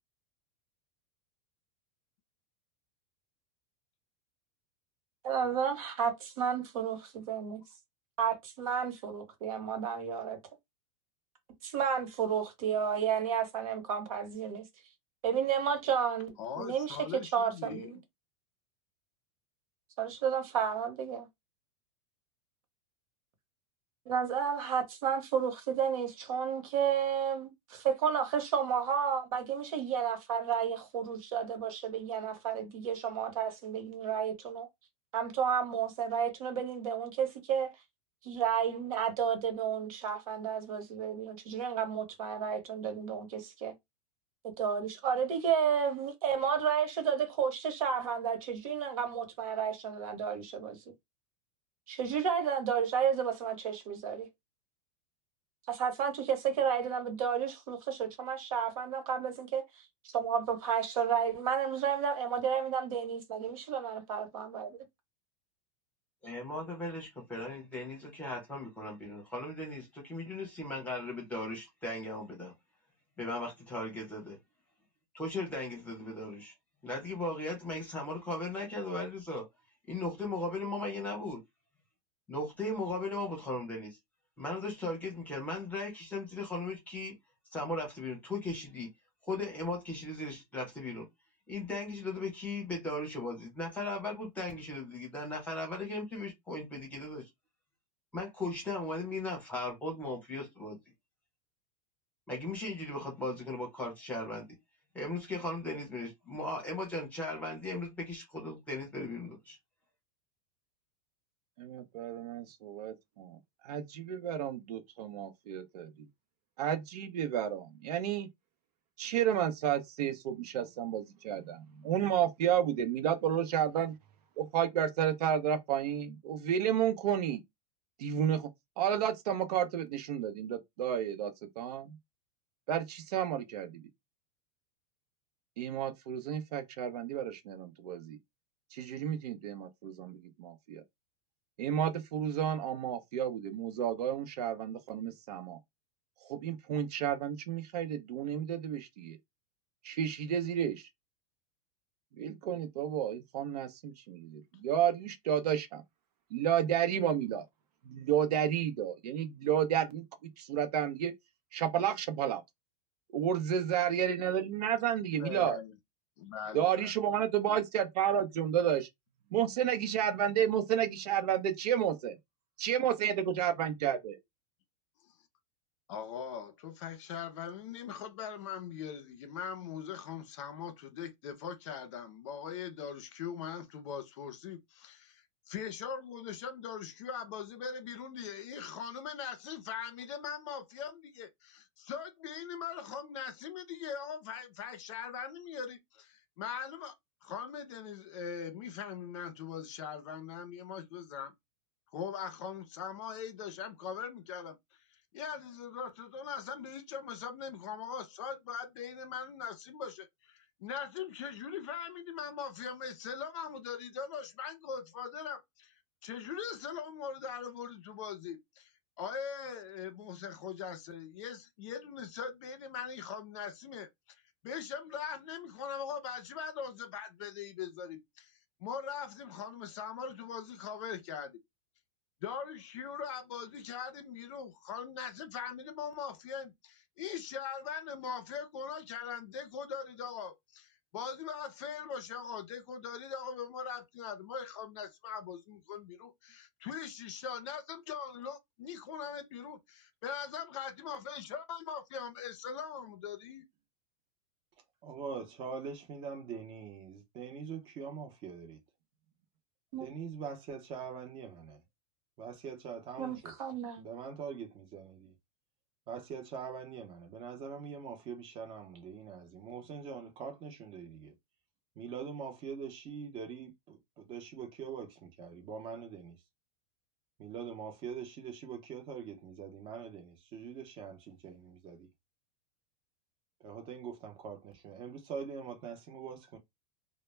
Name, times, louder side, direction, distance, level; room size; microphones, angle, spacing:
voice 1, 5.2-7.6 8.2-10.4 11.6-14.6 15.2-18.0 20.0-21.3 24.1-34.7 35.1-37.7 38.2-43.7 44.4-50.8 51.9-54.3 55.7-59.6 60.1-64.7 259.7-259.9 263.0-263.8, right 7 dB, 65° right, 1.0 m, -32 dB
voice 2, 16.4-18.0 165.2-165.8 166.2-166.9 175.9-196.9 197.2-201.3 201.9-204.6 205.1-215.7 216.0-218.7 219.0-223.9 224.4-228.3 228.6-231.4 232.2-253.4, left 7 dB, 50° left, 0.5 m, -41 dB
voice 3, 66.2-72.5 73.2-74.4 75.1-76.5 76.8-79.4 79.9-81.4 82.3-84.0 84.4-87.1 87.5-88.9 89.3-91.1 91.5-97.2 98.1-100.8 102.3-104.6 104.9-109.6, left 2 dB, 5° left, 0.8 m, -37 dB
voice 4, 111.6-113.4 113.6-116.1 116.6-118.3 119.0-123.9 124.4-127.4 128.0-128.5 128.8-132.0 132.7-133.8 135.6-138.2 138.7-140.8 141.6-145.6 146.3-149.2 149.8-150.8 152.2-155.8 156.3-157.4 157.8-161.1 161.5-162.4 163.1-165.6 166.5-168.9 169.3-172.1 172.6-174.2, right 10 dB, 80° right, 0.6 m, -31 dB
voice 5, 254.8-258.6 259.8-261.6 262.2-263.3 263.8-265.1 265.9-271.1 271.8-276.2 277.2-281.9 283.4-286.4, right 6 dB, 25° right, 0.6 m, -43 dB
2.1 x 2.1 x 3.1 m
supercardioid pair, 170°, 20 cm